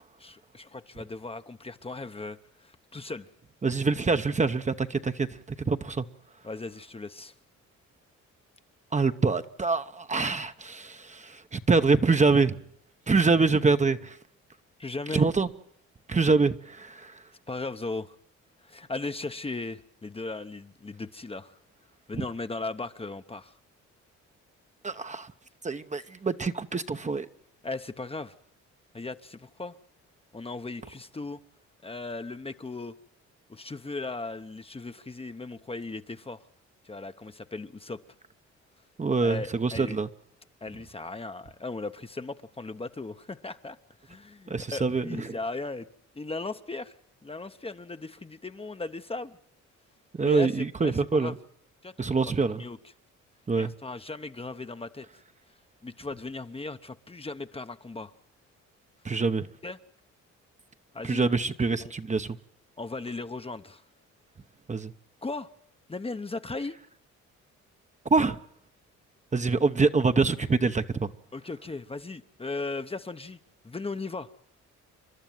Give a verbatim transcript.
Je, je crois que tu vas devoir accomplir ton rêve euh, tout seul. Vas-y, je vais le faire, je vais le faire, je vais le faire, t'inquiète, t'inquiète, t'inquiète pas pour ça. Vas-y, vas-y, je te laisse. Ah le bâtard! Je perdrai plus jamais. Plus jamais je perdrai. Plus Tu jamais. m'entends? Plus jamais. C'est pas grave, Zoro. Allez chercher les deux, là, les, les deux petits là. Venez, on le met dans la barque, euh, on part. Ça, il m'a il m'a découpé cet enfoiré. Eh, c'est pas grave. Regarde, tu sais pourquoi? On a envoyé Custo, euh, le mec aux, aux cheveux là, les cheveux frisés, même on croyait il était fort. Tu vois là, comment il s'appelle? Usopp. Ouais, Eh, sa grosse tête eh, là. eh, lui, ça sert à rien. Ah, on l'a pris seulement pour prendre le bateau. Ouais, c'est ça. Lui, il sert à rien. Il a un lance-pierre. Il a un lance-pierre. Nous, on a des fruits du démon, on a des sables. Mais là, Ouais, c'est il croit eh, il fait c'est pas pas là. grave. Tu vois, Et son t'inquiète pas, lance-pierre là. Mihawk. Il Ouais. restera jamais gravé dans ma tête. Mais tu vas devenir meilleur, tu vas plus jamais perdre un combat. Plus jamais. Ok? Plus Vas-y, jamais je subirai cette humiliation. on va aller les rejoindre. Vas-y. Quoi? Nami, elle nous a trahis? Quoi? Vas-y, viens, on viens- on va bien s'occuper d'elle, t'inquiète pas. Ok, ok, vas-y. Euh, viens, Sanji. Venez, on y va.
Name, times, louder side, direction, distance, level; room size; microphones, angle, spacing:
voice 1, 0.2-3.3 6.4-7.3 14.8-15.3 17.5-18.2 18.6-21.6 22.1-23.5 26.0-26.1 27.6-28.3 28.9-29.7 30.3-31.4 31.8-32.9 33.5-36.4 36.8-38.0 39.2-40.0 40.6-43.8 44.0-45.9 46.1-46.9 47.2-49.4 50.2-51.3 51.8-52.8 53.6-55.1 55.8-58.1 59.6-59.8 60.9-61.3 61.8-61.9 62.8-63.8 65.2-65.5 65.9-66.8 71.3-73.4 73.6-74.3, left 3 dB, 20° left, 0.9 m, -37 dB
voice 2, 3.6-6.0 8.9-12.6 13.1-14.2 15.1-15.5 16.1-17.1 22.2-22.3 24.8-25.3 25.6-27.3 39.0-40.1 44.5-45.3 50.1-51.3 52.0-52.6 53.5-53.7 59.0-59.5 61.0-62.4 64.7-64.9 68.1-68.4 69.3-71.1, right 4 dB, 25° right, 1.0 m, -25 dB
29.5 x 12.0 x 9.3 m
cardioid pair, 90°, 30 cm